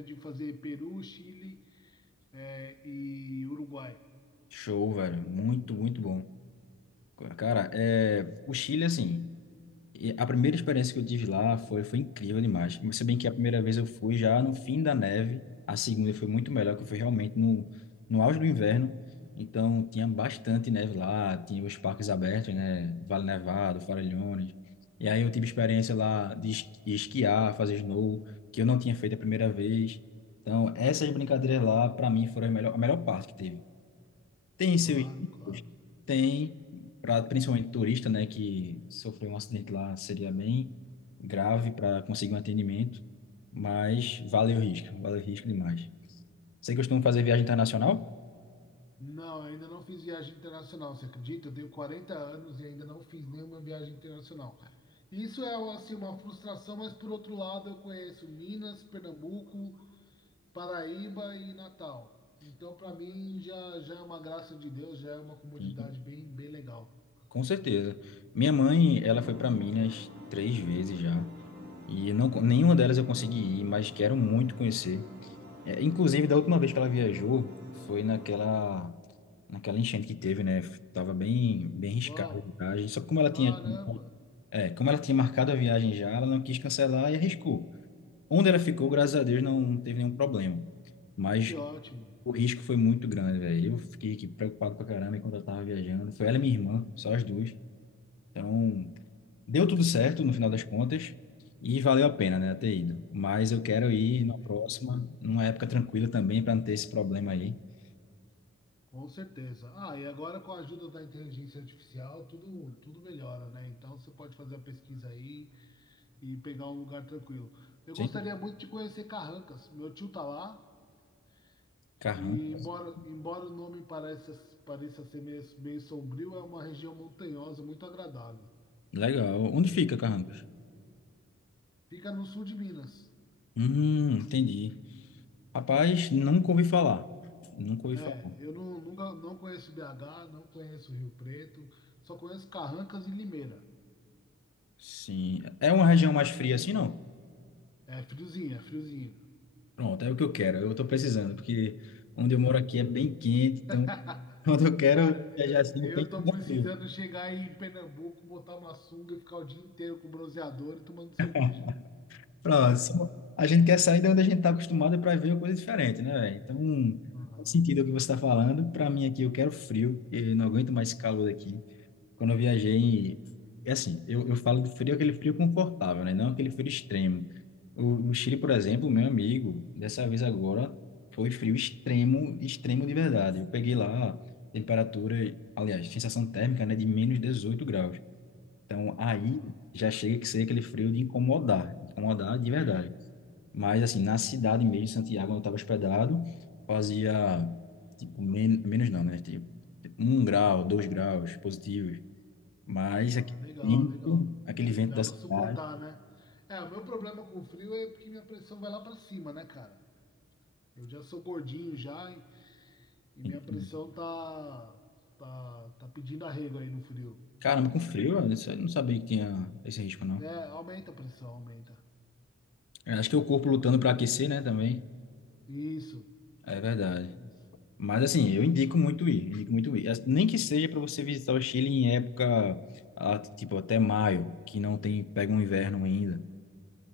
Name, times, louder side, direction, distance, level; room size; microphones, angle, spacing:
voice 1, 0.0-2.0 2.3-4.0 34.9-35.7 49.0-59.9 60.5-62.1 62.4-66.9 82.0-82.5 83.3-84.1 91.5-92.1 104.4-104.9 108.9-120.6 121.4-121.5 122.2-128.5 131.9-133.1 137.9-143.6 147.9-149.2 153.7-154.4 154.9-161.7 162.7-163.0 167.1-167.6 189.2-189.5 203.1-204.2 204.9-209.8 210.8-212.9 213.2-214.8 215.2-217.2 220.2-221.8 225.5-226.1 227.1-227.3, left 2 dB, 20° left, 0.5 m, -42 dB
voice 2, 4.5-6.3 7.2-9.3 9.9-17.7 18.1-19.0 19.4-24.5 25.0-30.0 30.5-33.7 34.6-35.1 35.5-35.6 36.1-40.7 41.2-43.0 43.5-45.9 46.6-48.1 65.6-65.9 67.3-68.0 68.3-71.4 71.9-75.1 75.7-77.5 77.9-79.0 79.5-84.0 84.5-87.7 88.3-90.7 91.2-91.6 92.3-97.6 98.4-98.9 99.5-101.1 101.6-107.6 118.0-118.1 122.0-122.4 128.9-130.4 133.6-134.8 135.5-137.1 137.5-138.3 144.8-147.0 149.8-151.8 152.2-153.9 154.5-156.7 161.2-161.7 162.4-163.1 163.4-167.0 167.5-171.6 172.2-173.2 173.7-177.3 177.8-180.8 181.2-184.2 184.5-188.0 188.7-192.9 193.5-196.4 196.7-197.6 198.0-199.5 199.8-202.1 202.7-203.2 203.6-205.6 213.2-213.7 217.4-220.2 222.9-224.9 226.5-227.2 227.8-232.6 233.0-236.3, left 6 dB, 70° left, 0.4 m, -28 dB
sound 1, 69.0-78.3, equal, 45° right, 4.9 m, -48 dB
21.5 x 16.0 x 7.8 m
head